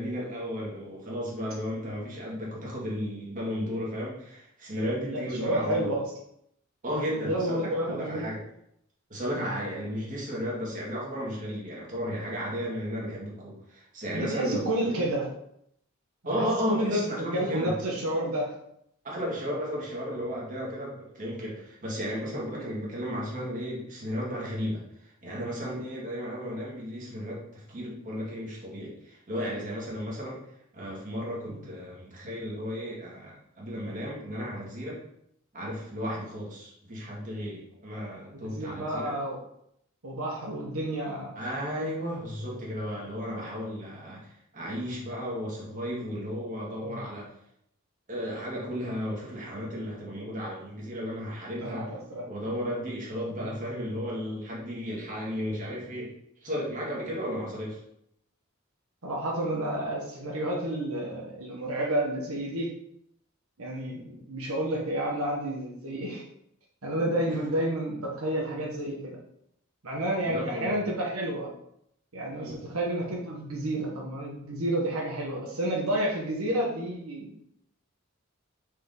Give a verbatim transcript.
النتيجة الأول وخلاص بقى لو أنت مفيش قدك وتاخد البالون دور، فاهم؟ السيناريوهات دي لا بتيجي السؤال بتبقى حلو حلوة. اصلا. اه جدا. بس يلا أقول لك ندخل أقول لك على على حاجة. بس أقول لك على حاجة، يعني مش دي السيناريوهات بس، يعني ده يعتبر مش غريب، يعني يعتبر هي حاجة عادية بما إننا بنحب الكورة. بس يعني بتحس مثلا. الكل كده. اه بتحس اه اه كل بالظبط، الستات اغلبهم كده. نفس الشعور ده. اغلب الشباب اغلب الشباب اللي هو قدنا وكده بتلاقيهم كده. بس يعني مثلا بقول لك انا بتكلم مع اسمها الايه السيناريوهات بقى الغريبه. يعني انا مثلا ايه دايما اول ما انام بيجي لي سيناريوهات تفكير بقول لك ايه مش طبيعي. اللي هو يعني زي مثلا لو مثلا آه، في مره كنت آه، متخيل اللي هو ايه آه، قبل ما انام ان انا على جزيره، عارف لوحدي خالص مفيش حد غيري، انا تهت جزيرة على جزيره. بقى وبحر والدنيا. ايوه بالظبط كده بقى، اللي هو انا بحاول آه، اعيش بقى واسرفايف، واللي هو ادور على آه، حاجه اكلها، واشوف الحيوانات اللي هتبقى موجوده على الجزيره اللي انا يا هحاربها، نهار ازرق. وادور ادي اشارات بقى، فاهم؟ اللي هو ال- حد يجي يلحقني ومش عارف ايه. حصلت معاك قبل كده ولا ما حصلتش؟ صراحة أنا السيناريوهات ال- المرعبة اللي زي دي، يعني مش هقول لك هي عاملة عندي زي زي ايه. يعني أنا دايما دايما بتخيل حاجات زي كده، مع إنها يعني بجد أحيانا والله. تبقى حلوة. يعني مثلا امم. تخيل إنك أنت في جزيرة، طب ما الجزيرة دي حاجة حلوة، بس إنك ضايع في الجزيرة دي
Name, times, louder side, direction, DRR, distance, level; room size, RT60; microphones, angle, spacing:
voice 1, 0.0-5.9 6.8-8.4 9.1-14.7 16.2-17.7 19.0-30.4 30.7-35.0 35.5-39.2 41.4-44.2 44.5-47.3 48.1-51.9 52.3-56.1 56.4-57.8 67.3-67.4 70.3-70.8 72.4-72.6, equal, 40° right, -4 dB, 2.1 m, -34 dB
voice 2, 5.1-6.1 6.9-8.3 9.4-9.5 14.1-15.3 16.3-18.5 31.5-31.6 38.3-39.4 40.0-41.3 46.8-47.0 51.6-52.3 53.4-53.5 59.0-62.7 63.6-66.2 66.8-69.2 69.8-71.5 72.1-77.3, right 1 dB, 85° right, -2 dB, 1.3 m, -30 dB
5.9 x 4.9 x 3.8 m, 0.74 s
head